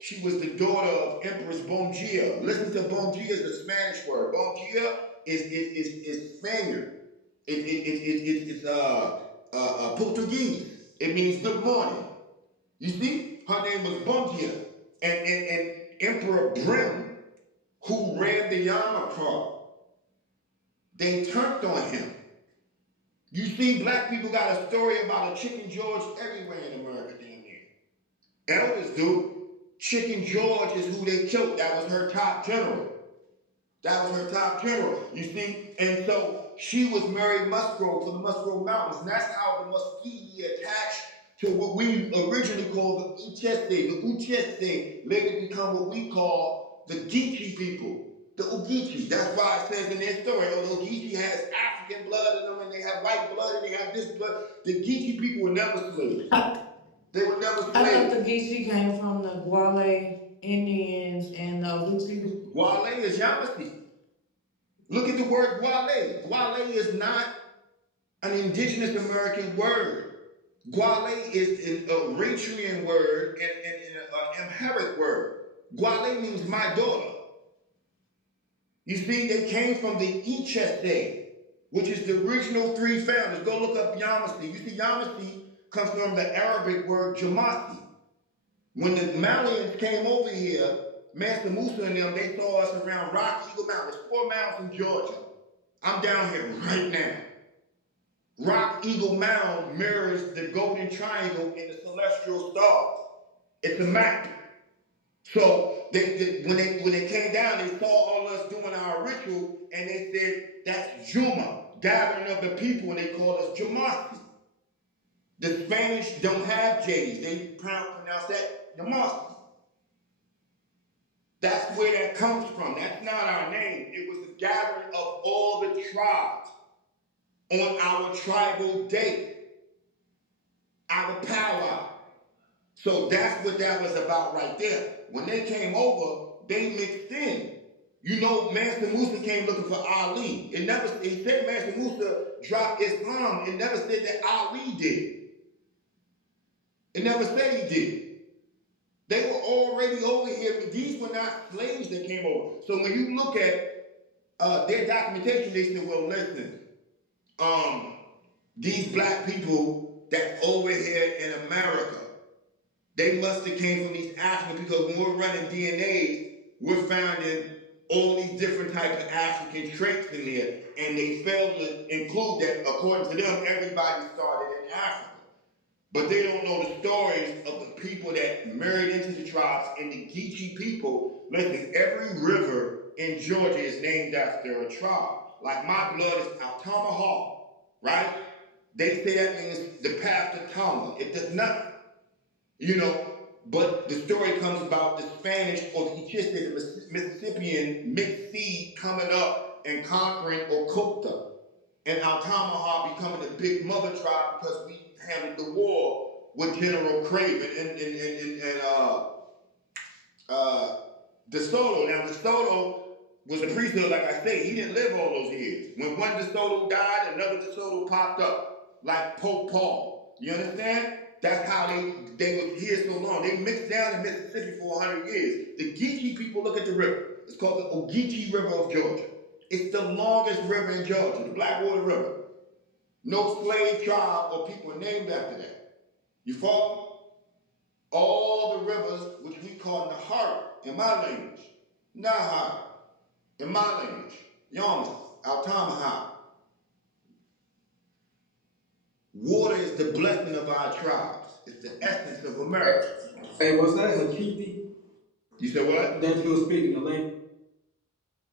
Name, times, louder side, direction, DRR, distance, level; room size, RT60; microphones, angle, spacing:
voice 1, 0.0-6.9 7.5-10.7 11.0-12.1 12.8-14.6 15.0-17.2 17.8-19.6 21.0-22.2 23.3-27.6 28.5-29.3 29.8-32.9 33.8-48.0 48.4-56.2 57.1-58.1 62.4-63.7 64.9-67.4 68.2-70.1 70.6-75.3 75.7-77.2 78.9-81.2 81.7-85.3 85.7-87.8 88.7-90.9 91.1-95.2 95.8-97.3 98.4-103.0 103.6-104.5 105.2-114.2 115.4-119.3 121.4-126.5 127.5-129.4 130.9-132.0 132.8-137.5 138.0-145.1 146.9-148.0 149.1-153.7 154.4-156.5 157.4-158.0 158.6-159.8 160.1-162.1 163.0-166.2 166.6-167.6 167.9-175.1 175.9-181.0 181.3-187.3 187.8-188.4 188.7-191.8 192.6-201.2 201.8-209.1 209.8-209.9 210.3-210.8 211.3-212.8 213.3-218.5 218.8-219.9 220.2-227.1 227.4-229.1 229.5-232.1 233.0-235.5 236.3-237.0 237.9-241.3 241.9-242.7 243.4-244.2 244.5-246.1 249.1-252.8 255.4-256.1, right 1 dB, 40° right, 0 dB, 1.1 m, -27 dB
voice 2, 57.7-60.1 60.4-62.3, left 2 dB, 55° left, 1 dB, 1.3 m, -25 dB
voice 3, 253.1-254.5 255.9-257.0, equal, 15° right, -5 dB, 2.0 m, -24 dB
6.3 x 3.8 x 4.5 m, 0.85 s
head